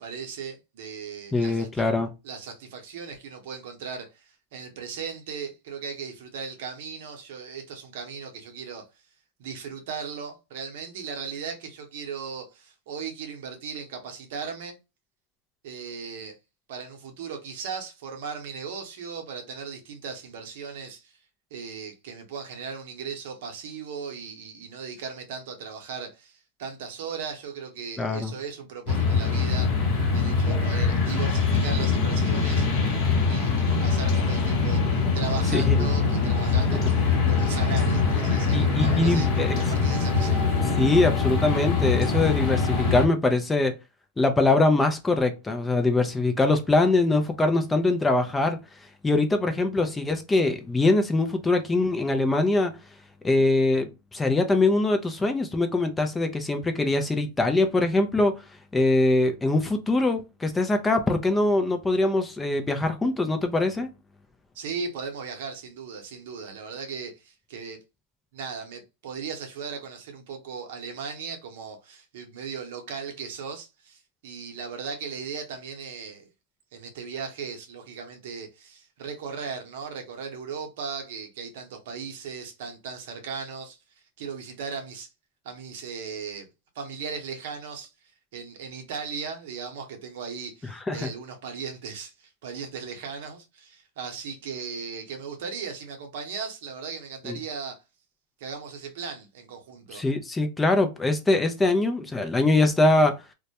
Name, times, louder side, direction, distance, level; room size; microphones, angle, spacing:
voice 1, 0.0-1.8 2.2-8.9 9.4-14.8 15.6-16.4 16.7-21.2 21.5-29.8 30.1-32.7 33.3-40.5 64.5-67.8 68.3-76.3 76.7-83.8 84.2-85.1 85.4-86.5 86.7-87.9 88.3-97.8 98.4-100.0, right 6 dB, 70° right, 0.7 m, -37 dB
voice 2, 1.3-2.1 28.0-28.3 35.5-35.9 36.7-36.8 38.5-39.5 40.8-43.7 44.2-48.6 49.0-52.8 53.2-58.4 58.7-63.9 90.9-91.1 97.2-97.4 99.9-103.2, left 2 dB, 10° left, 0.4 m, -23 dB
sound 1, 28.9-43.1, left 4 dB, 40° left, 0.8 m, -23 dB
2.2 x 2.1 x 2.7 m
hypercardioid pair, 125°, 0 cm